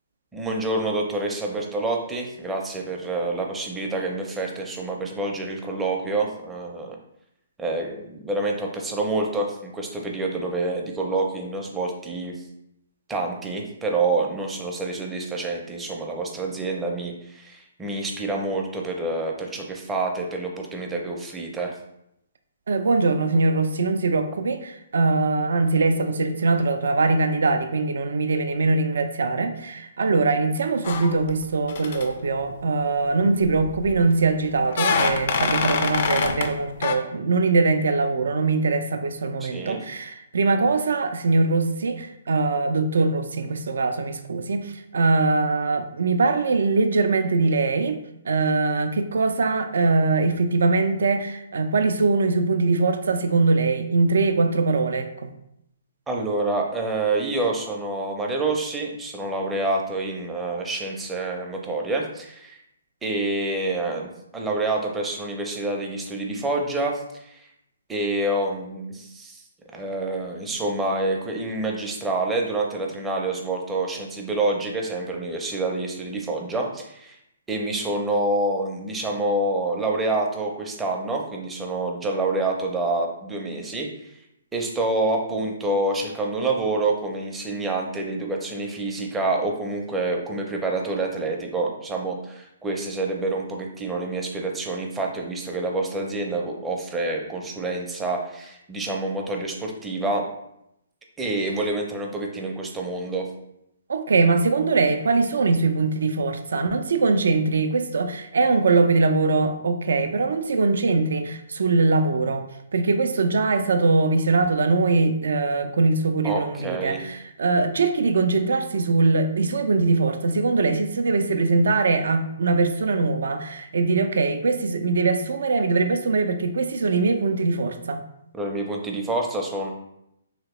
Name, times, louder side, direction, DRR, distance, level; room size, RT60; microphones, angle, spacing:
voice 1, 0.3-7.0 7.6-12.4 13.1-21.8 39.4-39.8 56.1-62.6 63.0-67.5 67.9-69.4 69.7-77.2 77.5-84.1 84.5-100.2 101.2-103.3 116.2-117.0 128.3-129.7, right 2 dB, 10° right, 1 dB, 0.5 m, -27 dB
voice 2, 22.7-55.3 103.9-128.0, right 3 dB, 75° right, 8 dB, 0.3 m, -22 dB
sound 1, 30.8-31.4 31.7-32.1 33.4-34.0 34.7-36.5 36.8-37.0, left 5 dB, 55° left, 0.3 m, -25 dB
2.9 x 2.8 x 3.0 m, 0.80 s
hypercardioid pair, 140°, 0 cm